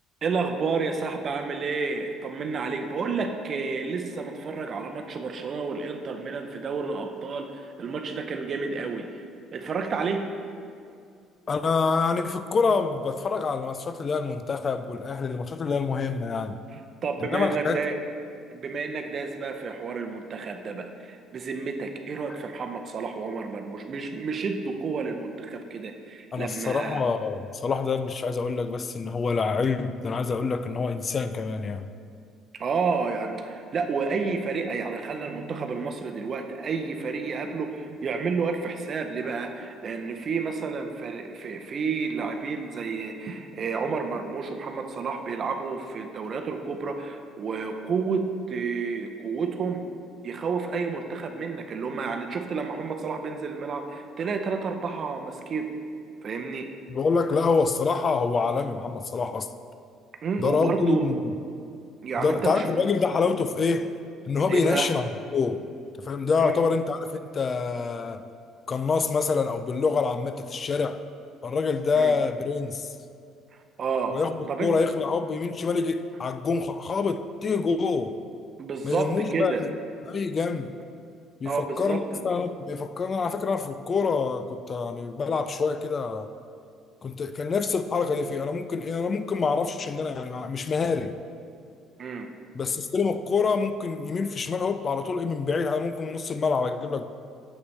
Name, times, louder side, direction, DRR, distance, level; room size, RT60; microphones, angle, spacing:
voice 1, 0.2-9.2 9.5-10.3 16.7-18.0 18.5-27.0 32.5-49.8 50.2-55.7 56.2-56.7 60.2-61.1 62.0-62.9 64.5-64.9 66.4-66.6 71.9-72.1 73.8-74.2 74.5-74.7 78.6-79.6 81.4-82.2 92.0-92.3, right 4 dB, 45° right, 5 dB, 0.6 m, -30 dB
voice 2, 11.5-16.6 17.2-17.8 26.3-31.9 56.9-59.5 60.4-61.3 62.2-63.9 64.3-65.6 66.0-68.2 68.7-71.0 71.4-72.9 74.1-78.2 78.8-79.7 80.1-80.7 81.4-86.3 87.0-91.2 92.5-97.1, left 4 dB, 40° left, 10 dB, 0.3 m, -26 dB
7.6 x 5.8 x 3.2 m, 2.4 s
supercardioid pair, 90°, 0 cm